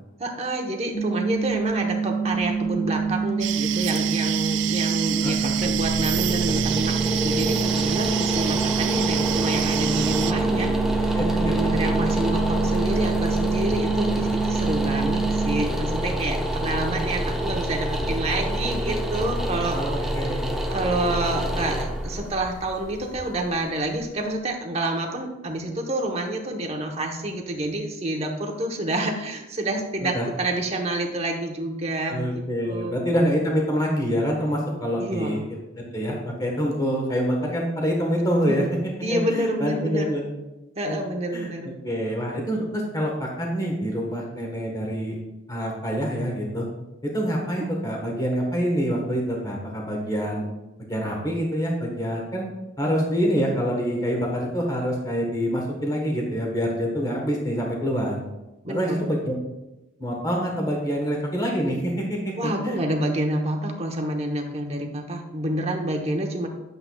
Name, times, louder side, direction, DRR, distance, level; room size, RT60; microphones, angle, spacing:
voice 1, 0.2-10.7 11.0-11.1 11.4-20.1 20.7-32.1 32.6-33.0 35.0-35.4 38.4-38.7 39.0-40.1 40.8-41.7 58.6-59.1 62.3-66.5, right 1 dB, 30° right, 2 dB, 1.0 m, -28 dB
sound 1, 0.9-15.6, right 5 dB, 60° left, 1.3 m, -26 dB
sound 2, 3.4-10.3, right 12 dB, 65° right, 0.4 m, -29 dB
voice 2, 5.2-5.5 11.1-11.5 19.7-20.5 30.0-30.3 32.1-35.4 35.8-38.6 39.0-40.2 40.9-41.0 41.3-45.2 45.5-46.7 47.0-50.4 50.9-52.5 52.8-58.2 58.7-59.3 60.0-62.8, equal, 20° left, -1 dB, 1.4 m, -26 dB
sound 3, 5.6-24.2, equal, ahead, 0.6 m, -27 dB
11.0 x 7.7 x 2.4 m, 1.0 s
head